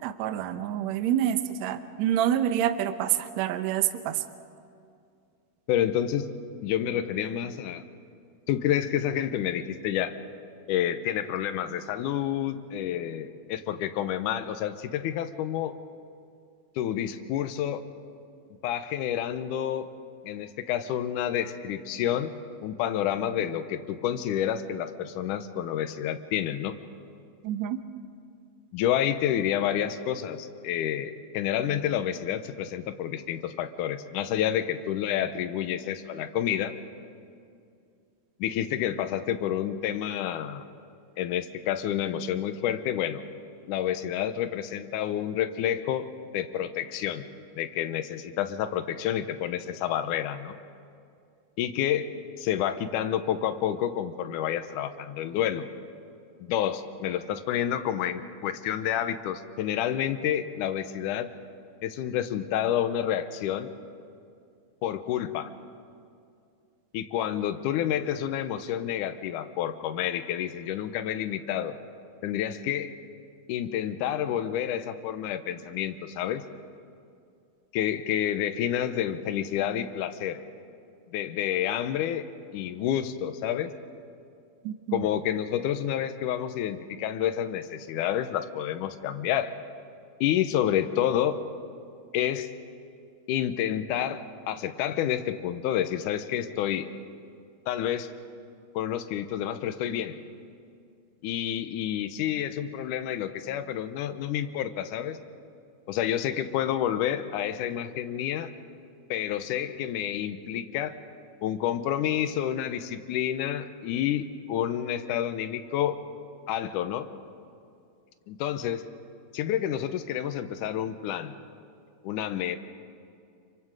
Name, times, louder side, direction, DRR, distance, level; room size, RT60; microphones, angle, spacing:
voice 1, 0.0-4.2 27.4-27.8 84.6-85.1, right 11 dB, 90° right, 10 dB, 1.5 m, -27 dB
voice 2, 5.7-6.3 6.6-7.8 8.5-10.2 10.7-15.8 16.8-17.8 18.6-19.9 20.2-22.3 22.6-26.8 28.7-36.7 38.4-40.6 41.2-43.2 43.7-46.1 46.3-47.2 47.6-50.5 51.6-52.1 52.4-55.7 56.4-61.3 61.8-63.7 64.8-65.5 66.9-71.8 72.2-72.9 73.5-76.4 77.7-80.4 81.1-82.3 82.5-83.7 84.9-89.5 90.2-91.4 92.1-92.5 93.3-96.9 97.7-98.1 98.8-100.2 101.2-105.2 105.9-108.5 109.1-111.0 111.4-116.0 116.5-117.1 118.3-118.8 119.3-121.3 122.0-122.6, left 10 dB, 75° left, 9 dB, 2.0 m, -29 dB
28.0 x 24.0 x 4.8 m, 2.4 s
omnidirectional pair, 4.4 m